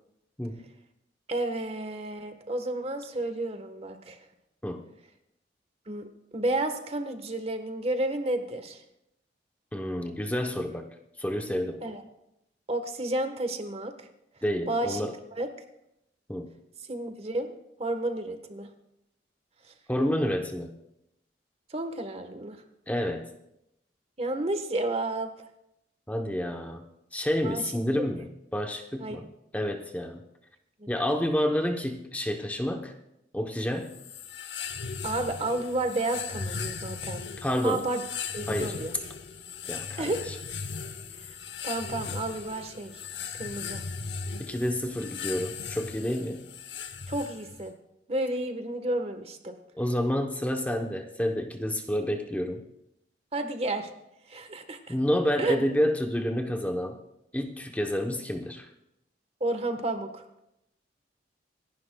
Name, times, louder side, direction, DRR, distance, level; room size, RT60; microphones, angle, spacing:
voice 1, 1.3-4.2 5.9-8.8 11.8-12.0 12.7-14.1 14.7-15.0 15.3-15.5 16.9-17.5 17.8-18.7 21.7-22.6 24.2-25.3 27.4-27.6 27.9-28.1 29.0-29.2 30.8-30.9 35.0-37.2 37.6-38.0 38.3-38.9 40.0-40.2 41.2-41.4 41.6-43.0 43.4-43.8 47.1-47.7 48.1-49.6 53.3-53.9 54.3-54.9 55.4-55.5 59.4-60.2, right 2 dB, 35° right, 8 dB, 1.2 m, -31 dB
voice 2, 9.7-10.9 11.2-11.8 14.4-15.1 16.3-16.5 19.9-20.7 22.9-23.3 26.1-26.8 27.1-29.2 29.5-30.2 30.9-32.9 33.3-34.0 37.4-37.8 38.5-38.7 39.7-40.3 44.4-46.5 49.7-52.6 54.9-57.0 57.3-58.7, equal, 10° left, 4 dB, 0.8 m, -29 dB
sound 1, 33.8-47.7, left 5 dB, 75° left, 0.9 m, -38 dB
27.5 x 11.0 x 2.2 m, 0.84 s
head